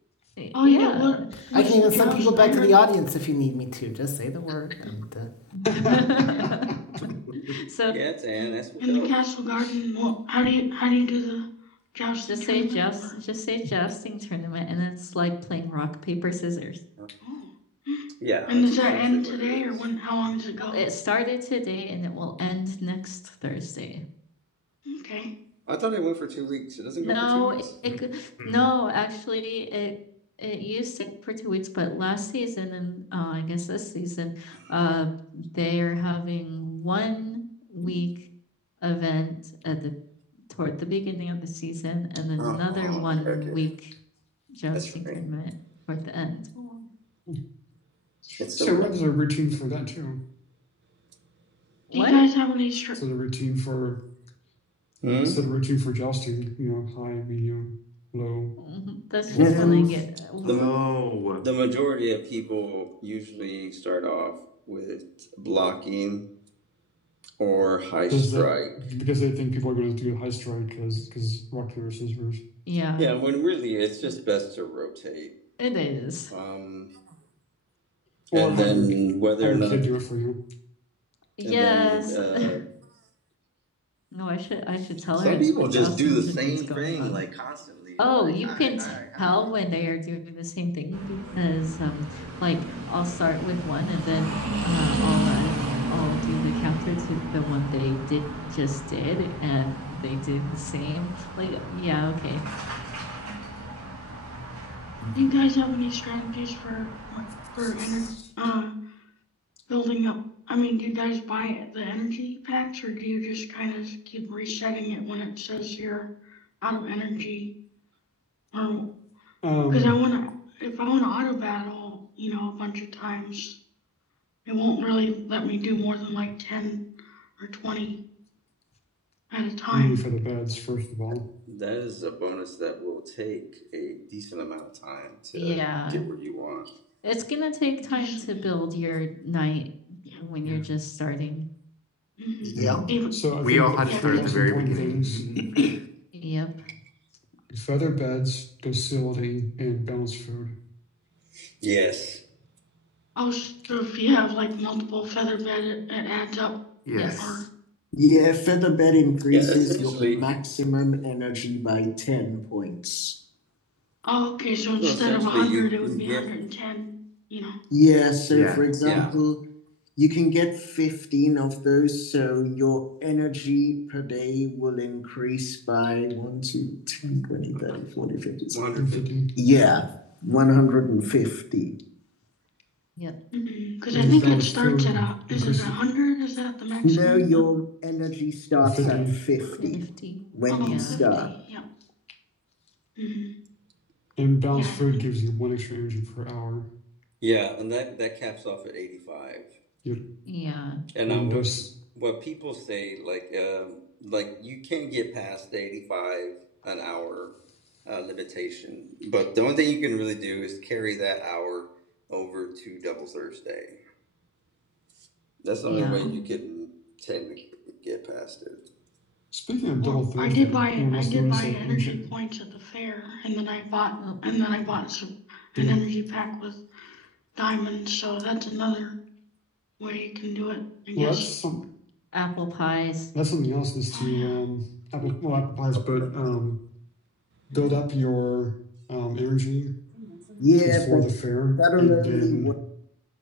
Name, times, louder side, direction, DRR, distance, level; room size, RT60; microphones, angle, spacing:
voice 1, 0.4-6.4 7.3-7.9 8.3-8.5 8.8-11.5 11.9-16.8 17.2-17.5 17.9-18.1 18.5-24.0 24.9-25.3 27.0-29.9 30.4-30.9 31.3-37.4 37.7-38.1 38.8-39.3 39.6-39.9 40.6-43.7 44.6-45.5 45.9-46.9 51.9-53.0 58.6-61.4 72.7-73.1 75.6-76.3 81.4-82.5 84.1-85.4 85.7-87.2 88.0-92.6 92.9-94.3 94.6-95.5 95.9-98.2 98.5-101.1 101.4-102.4 105.0-107.2 107.6-108.1 108.4-108.8 109.7-110.2 110.5-116.1 116.6-117.5 118.5-118.8 119.7-120.2 120.6-123.5 124.5-126.8 127.4-128.0 129.3-130.0 135.3-136.0 137.0-139.6 140.1-141.5 142.2-143.1 143.4-145.8 146.2-146.5 153.2-156.5 156.9-157.5 157.9-163.1 164.0-167.0 167.3-169.4 170.0-178.6 179.4-179.8 180.2-181.7 183.0-189.0 189.3-191.6 193.0-193.3 194.5-194.8 200.3-200.8 215.7-216.3 219.8-227.0 227.4-228.9 229.8-231.3 232.1-233.1 233.9-234.4 237.5-237.7 240.4-241.0 241.6-242.5, left 3 dB, 70° left, 8 dB, 0.8 m, -25 dB
voice 2, 5.6-7.0 9.6-9.8 47.3-47.4 48.2-50.2 52.9-54.0 55.2-57.7 58.1-58.5 59.3-59.6 68.1-68.4 68.9-72.4 78.3-78.8 79.4-80.4 107.6-108.2 119.4-119.9 129.7-131.2 143.1-145.2 147.5-150.5 168.9-169.0 178.8-179.3 183.9-185.7 188.7-189.1 194.2-196.6 199.8-200.0 201.1-201.7 219.3-222.0 225.6-225.7 231.0-231.6 233.1-234.6 234.9-236.6 237.5-238.5 238.9-239.7 240.7-242.5, left 1 dB, 30° left, 6 dB, 0.9 m, -26 dB
voice 3, 7.9-9.1 17.0-17.1 18.2-18.6 18.9-19.7 25.7-27.6 34.5-34.8 42.4-43.7 44.7-45.2 48.4-48.9 52.8-52.9 55.0-55.4 60.5-60.7 61.4-64.3 64.7-65.0 65.4-66.2 67.4-68.7 73.0-75.3 76.3-77.2 78.3-79.8 81.4-82.6 85.2-89.4 131.5-133.4 133.7-136.6 151.3-152.2 159.3-160.2 164.8-166.3 168.8-169.1 177.7-177.9 178.5-179.0 184.0-184.4 188.9-189.0 189.4-189.5 197.2-199.4 200.9-201.5 202.0-206.3 206.6-207.3 207.9-211.6 212.1-213.8 215.4-216.7 217.0-217.4 217.8-218.6 230.9-231.1 235.0-235.1 235.9-236.1 240.0-240.5, right 3 dB, 50° right, 9 dB, 0.9 m, -28 dB
sound 1, 90.9-108.1, right 2 dB, 80° right, 1.5 m, -32 dB
6.7 x 5.4 x 6.5 m, 0.66 s
head